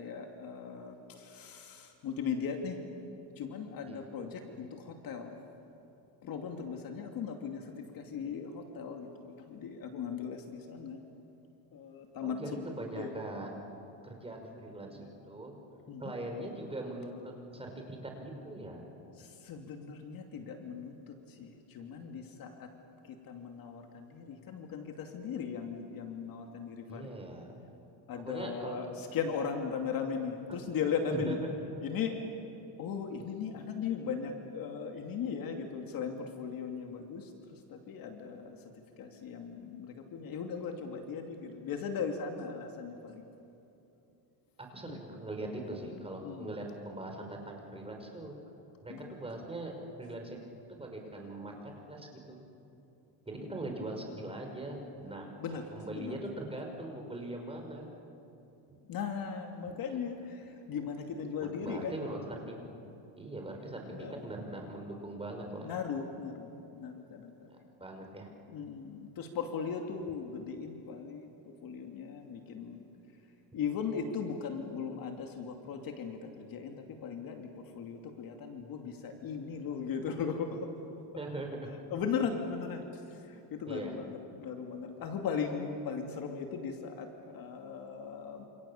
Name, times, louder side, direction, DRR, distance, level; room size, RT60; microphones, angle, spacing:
voice 1, 0.0-2.8 3.4-5.4 6.2-11.0 11.7-12.6 12.9-13.2 15.9-16.1 19.2-22.7 23.1-27.1 28.1-31.4 31.8-32.2 32.8-38.6 39.0-43.2 44.8-45.0 46.2-46.5 48.9-49.1 53.3-53.7 55.4-55.7 55.9-56.2 58.9-62.0 63.9-64.2 65.6-67.5 68.5-71.3 71.6-72.9 73.5-80.7 81.9-88.5, left 6 dB, 45° left, 4 dB, 2.7 m, -38 dB
voice 2, 12.2-13.5 14.0-15.5 16.0-18.8 26.9-27.5 28.3-28.8 30.5-30.6 31.1-31.5 44.6-48.3 48.8-50.4 50.7-51.6 51.9-52.5 53.3-54.7 55.0-57.9 58.7-58.8 59.9-60.0 61.6-62.6 63.2-65.8 67.5-68.3 81.2-81.7 83.7-84.0, right 2 dB, 10° right, 2 dB, 5.4 m, -41 dB
29.0 x 28.0 x 7.3 m, 2.9 s
cardioid pair, 135°, 48 cm